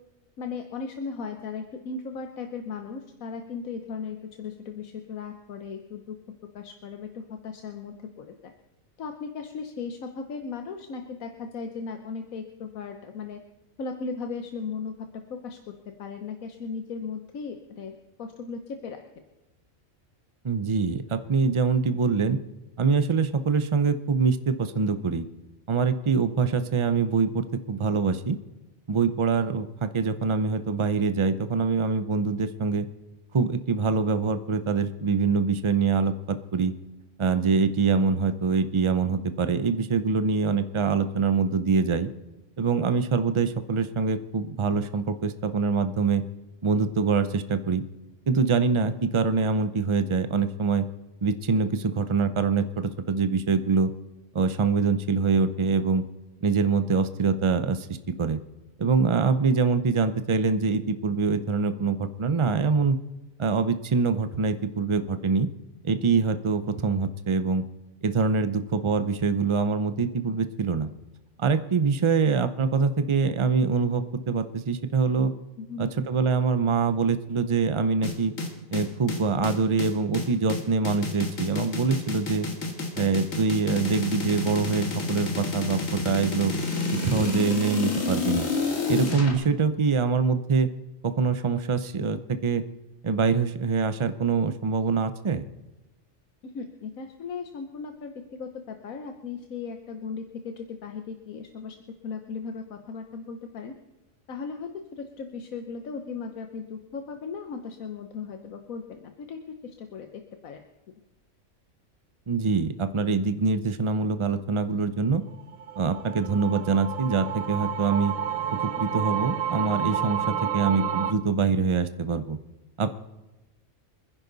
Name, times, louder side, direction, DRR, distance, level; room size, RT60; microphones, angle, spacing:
voice 1, 0.4-6.2 6.5-8.5 9.0-13.4 13.8-15.7 16.0-17.9 18.2-19.0 75.6-75.9 96.4-101.8 102.0-103.7 104.3-110.6, left 5 dB, 90° left, 5 dB, 1.4 m, -37 dB
voice 2, 20.4-22.4 22.8-25.3 25.7-28.4 28.9-32.9 33.3-36.7 37.2-42.1 42.6-46.2 46.6-47.8 48.3-50.9 51.2-53.9 54.3-56.0 56.4-58.4 58.8-63.0 63.4-65.5 65.8-67.6 68.0-70.9 71.4-75.3 75.8-78.3 78.7-82.5 83.0-86.5 86.9-88.5 88.9-90.7 91.0-92.6 93.0-95.4 112.3-115.2 115.8-118.1 118.5-122.4 122.8-122.9, right 4 dB, 30° right, 11 dB, 0.6 m, -24 dB
sound 1, 78.0-89.3, left 3 dB, 70° left, 2.5 m, -29 dB
sound 2, 115.4-121.1, right 9 dB, 75° right, 1.2 m, -30 dB
26.5 x 10.5 x 4.0 m, 1.1 s
omnidirectional pair, 1.4 m